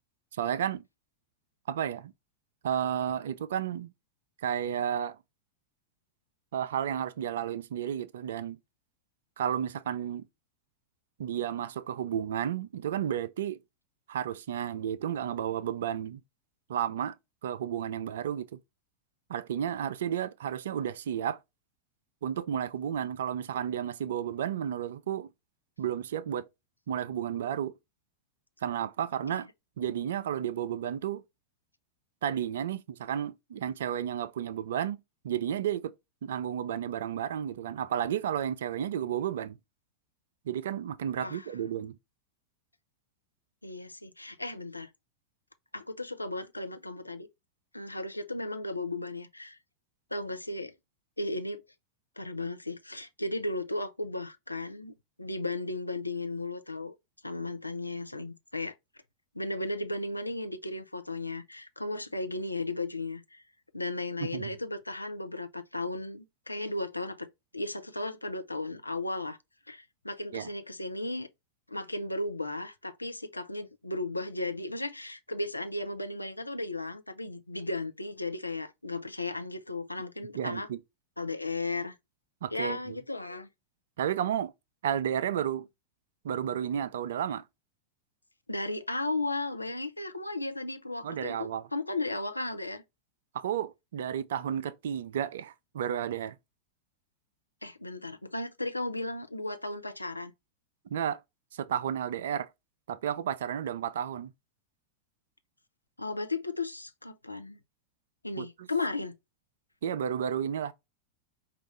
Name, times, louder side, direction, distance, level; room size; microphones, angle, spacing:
voice 1, 0.3-0.8 1.7-2.1 2.6-3.9 4.4-5.2 6.5-8.6 9.4-10.2 11.2-13.6 14.1-16.2 16.7-17.1 17.4-18.6 19.3-21.4 22.2-25.3 25.8-26.4 26.9-27.7 28.6-29.5 29.8-31.2 32.2-35.0 35.2-35.9 36.2-39.6 40.5-42.0 64.3-64.5 70.3-70.5 80.3-80.8 82.4-83.0 84.0-84.5 84.8-85.7 86.2-87.4 91.0-91.7 93.3-96.4 100.9-101.2 101.5-102.5 102.9-104.3 108.4-108.7 109.8-110.7, right 9 dB, 60° right, 0.4 m, -32 dB
voice 2, 41.2-41.5 43.6-44.9 45.7-47.3 47.7-49.6 50.1-50.7 51.2-51.6 52.2-56.9 57.2-58.7 59.3-63.4 63.7-67.3 67.5-69.4 69.7-71.3 71.7-80.7 81.2-82.0 82.5-83.5 88.5-92.8 97.6-100.3 106.0-107.6 108.2-109.1, left 2 dB, 85° left, 0.5 m, -35 dB
5.1 x 2.4 x 3.3 m
figure-of-eight pair, 90°, 0 cm